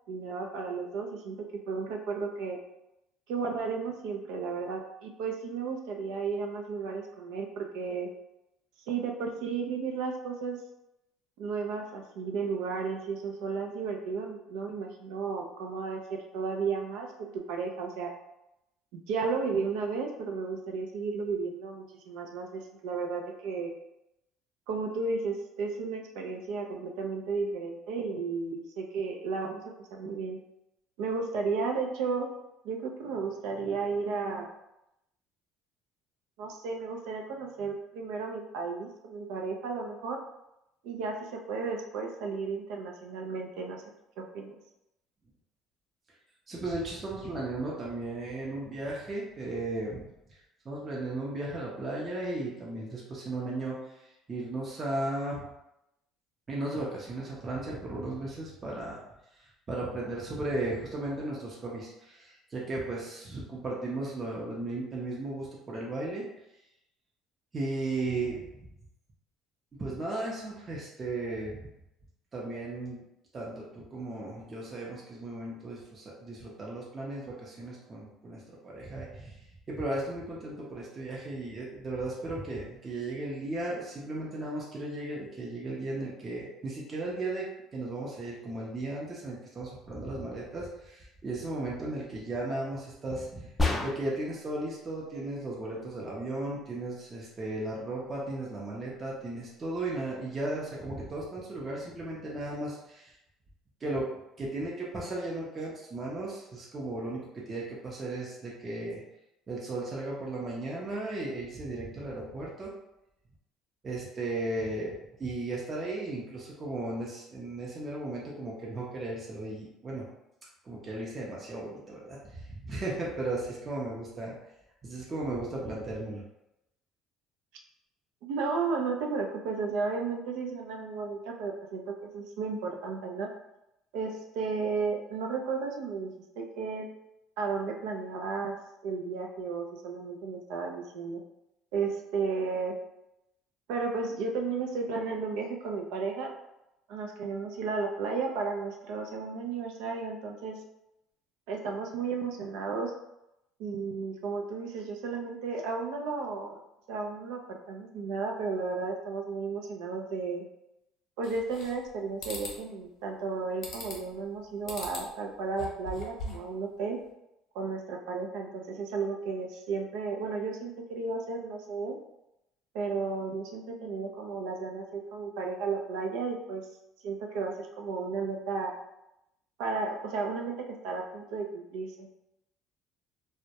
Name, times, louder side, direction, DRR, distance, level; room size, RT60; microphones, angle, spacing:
voice 1, 0.1-2.6 3.3-8.1 8.9-10.6 11.4-17.1 17.5-18.1 18.9-23.7 24.7-29.6 29.9-30.4 31.0-32.3 32.6-34.5 36.4-40.2 40.8-43.8 44.2-44.5 128.2-133.3 133.9-136.1 136.4-136.9 137.4-138.6 138.8-141.2 141.7-142.7 143.7-146.3 146.9-150.6 151.5-152.9 153.6-156.6 156.9-160.4 161.2-167.0 167.5-172.0 172.7-176.6 177.0-178.7 179.6-182.1, right 4 dB, 80° right, 2 dB, 0.4 m, -33 dB
voice 2, 46.5-50.0 50.6-55.4 56.5-59.0 59.4-66.2 67.5-68.5 69.8-71.7 72.3-73.0 73.3-79.4 79.7-87.5 87.7-93.5 93.8-103.1 103.8-104.1 104.4-109.0 109.5-112.7 113.8-120.0 120.6-124.3 124.8-126.2, right 2 dB, 30° right, -4 dB, 0.6 m, -35 dB
sound 1, 93.6-94.3, left 3 dB, 15° left, 0.4 m, -28 dB
sound 2, 161.2-161.9 162.2-162.6 163.6-164.1 164.7-165.1 165.5-166.5, left 2 dB, 55° left, 0.6 m, -40 dB
2.2 x 2.1 x 2.8 m, 0.86 s
cardioid pair, 110°, 0 cm